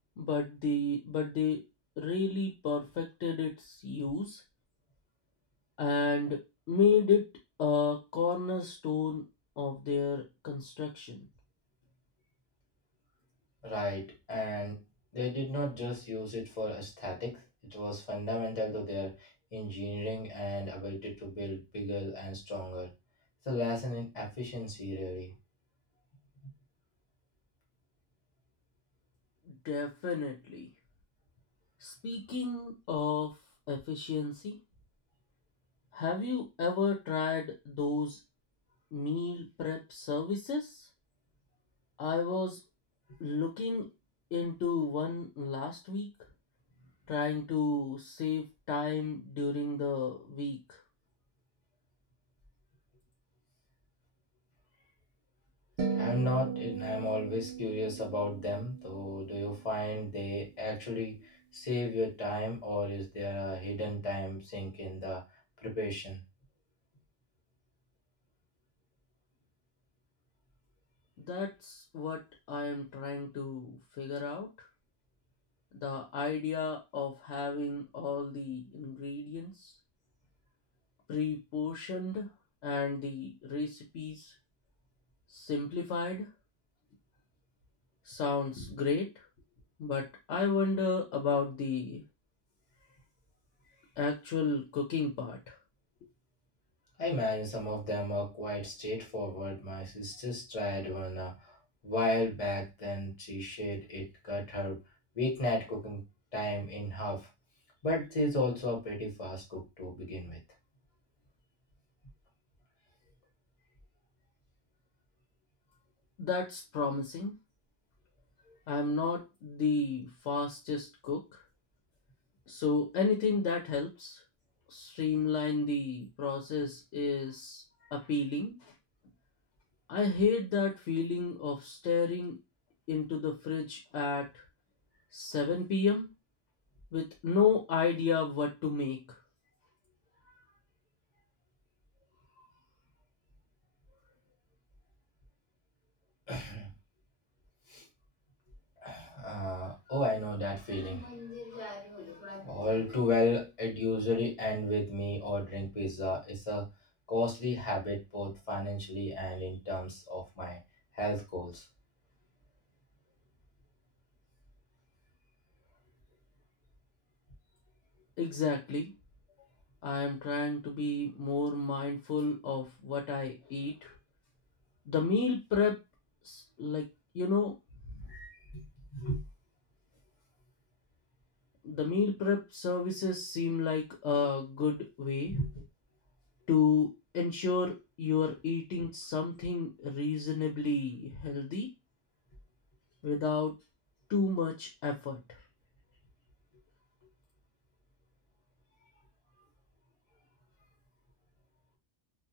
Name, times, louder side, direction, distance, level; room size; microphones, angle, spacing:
voice 1, 0.2-1.6 2.0-4.4 5.8-6.4 6.7-7.3 7.6-9.2 9.6-11.2 29.5-30.7 31.8-33.4 33.7-34.6 35.9-38.2 38.9-40.9 42.0-42.6 43.2-43.9 44.3-46.1 47.1-50.8 71.2-74.7 75.8-79.7 81.1-82.3 82.6-84.3 85.3-86.3 88.0-89.3 89.8-92.0 94.0-95.6 116.2-117.4 118.7-121.4 122.5-124.2 124.7-127.6 127.9-128.7 129.9-132.4 132.9-134.4 135.1-136.1 136.9-139.2 168.2-168.9 169.8-173.9 174.9-175.8 176.2-176.9 177.1-177.6 181.6-185.4 186.5-191.7 193.0-193.6 194.1-195.2, left 4 dB, 80° left, 0.9 m, -32 dB
voice 2, 13.6-14.8 15.1-17.4 17.7-22.9 23.5-25.3 55.9-65.2 65.6-66.2 97.0-101.6 101.8-104.8 105.1-106.0 106.3-107.3 107.8-110.4 146.3-146.7 147.7-147.8 148.8-156.7 157.1-160.6 160.9-161.6 178.1-178.6 178.9-179.2 185.3-185.5, left 1 dB, 35° left, 1.0 m, -34 dB
sound 1, 55.8-60.1, right 6 dB, 55° right, 1.0 m, -37 dB
2.4 x 2.2 x 2.6 m
omnidirectional pair, 1.2 m